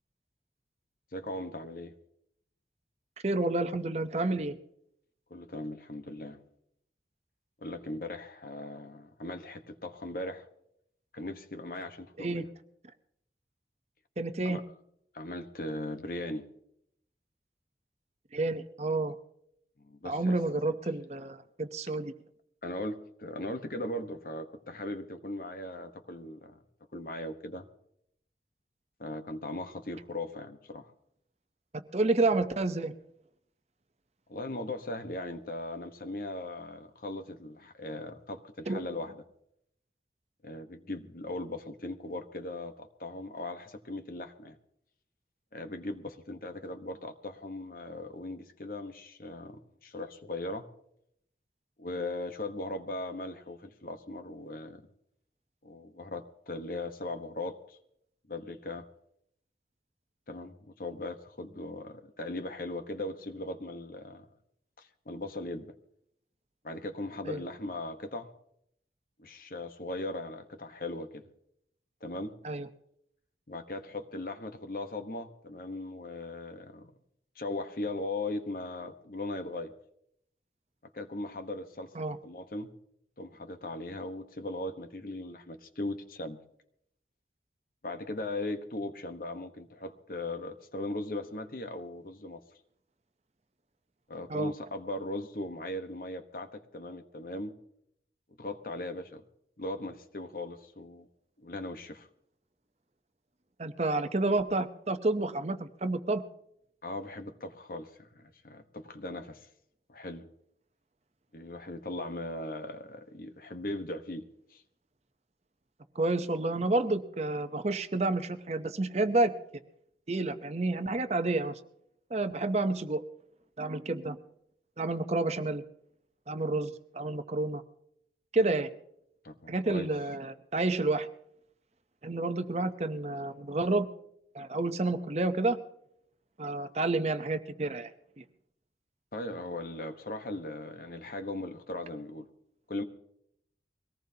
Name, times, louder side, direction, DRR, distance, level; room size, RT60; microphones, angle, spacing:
voice 1, 1.1-1.9 5.3-6.4 7.6-10.4 11.1-12.5 14.4-14.6 15.1-16.5 19.8-20.4 22.6-26.6 26.9-27.7 29.0-30.9 34.3-39.2 40.4-44.6 45.5-50.7 51.8-54.8 55.6-57.8 58.3-58.9 60.3-64.3 64.8-65.7 66.6-68.3 69.2-71.2 72.0-72.4 73.5-76.9 77.4-79.7 80.9-81.9 82.2-82.7 83.2-86.4 87.8-92.4 94.1-97.5 98.4-99.2 99.6-101.1 101.4-102.1 106.8-109.5 109.9-110.3 111.3-114.2 114.5-114.6 129.2-129.9 139.1-142.3 142.7-142.8, left 2 dB, 50° left, 8 dB, 1.1 m, -38 dB
voice 2, 3.2-4.6 12.2-12.4 14.2-14.6 18.3-19.2 20.0-22.1 31.9-32.9 38.7-38.8 67.2-67.4 72.4-72.7 82.0-82.2 94.3-94.5 103.6-106.2 116.0-119.3 120.1-121.6 122.1-123.0 123.6-124.2 124.8-125.6 126.3-127.6 128.3-128.7 129.5-131.1 132.0-133.9 134.3-135.6 136.4-137.9 138.2-138.3, right 2 dB, 35° right, 10 dB, 0.8 m, -29 dB
22.5 x 18.0 x 2.8 m, 0.73 s
head